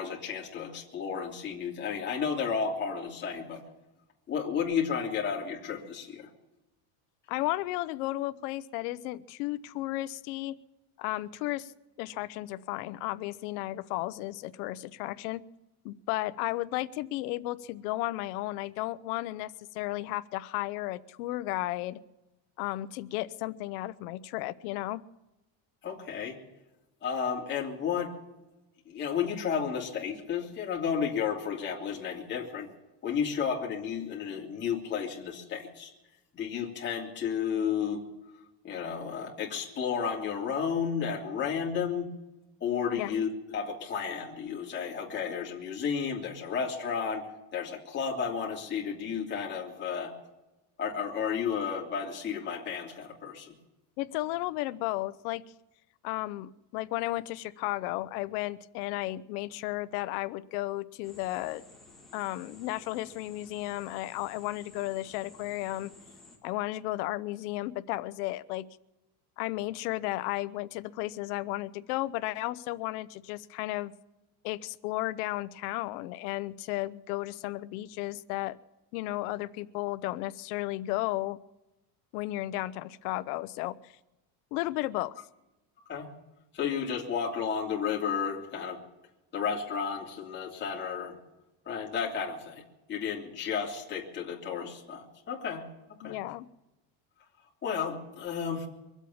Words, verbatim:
a chance to explore and see new things. I mean, I know they're all part of the same, but what, what are you trying to get out of your trip this year? I want to be able to go to a place that isn't too touristy. Um, tourist attractions are fine. Obviously, Niagara Falls is a tourist attraction, but I would like to be able to go on my own. I don't want to necessarily have to hire a tour guide um, to get something out of my trip, you know? Okay. Um, and what, you know, when you travel in the States, because, you know, going to Europe, for example, isn't any different. When you show up in a new, in a new place in the States, do you tend to, you know, uh, explore on your own at random, or do yeah. you have a plan? Do you say, okay, there's a museum, there's a restaurant, there's a club I want to see? Or do you kind of, uh, are, are, or are you a by the seat of my pants kind of person? It's a little bit of both. Like, um, like when I went to Chicago, I went and I made sure that I would go to the um, Natural History Museum. I, I wanted to go to the Shedd Aquarium. I wanted to go to the art museum, but that was it. Like, I made sure that I went to the places I wanted to go, but I also wanted to just kind of explore downtown and to go to some of the beaches that, you know, other people don't necessarily go when you're in downtown Chicago. So a little bit of both. Okay. So you just walked along the river, kind of the restaurants in the center, right? That kind of thing. You didn't just stick to the tourist spots. Okay. Okay. Yeah. Well, um,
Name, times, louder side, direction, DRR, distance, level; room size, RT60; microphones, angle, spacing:
voice 1, 0.0-3.6 4.3-6.3 25.8-26.4 27.0-28.1 28.9-32.7 33.0-35.9 36.3-38.0 38.6-42.1 42.6-50.1 50.8-53.5 85.9-86.1 86.5-88.8 89.3-91.2 91.6-92.6 92.9-95.6 96.0-96.2 97.6-98.7, left 7 dB, 25° left, -2 dB, 3.0 m, -32 dB
voice 2, 7.3-10.6 11.0-11.7 12.0-15.4 15.8-22.0 22.6-25.0 43.0-43.2 54.0-55.4 56.0-61.6 62.1-65.9 66.4-68.6 69.4-73.9 74.4-78.6 78.9-81.4 82.1-83.9 84.5-85.2 96.0-96.5, left 17 dB, 90° left, 16 dB, 0.9 m, -34 dB
sound 1, 61.0-66.4, left 2 dB, ahead, 2.5 m, -54 dB
24.0 x 8.3 x 7.2 m, 0.99 s
cardioid pair, 175°, 45 cm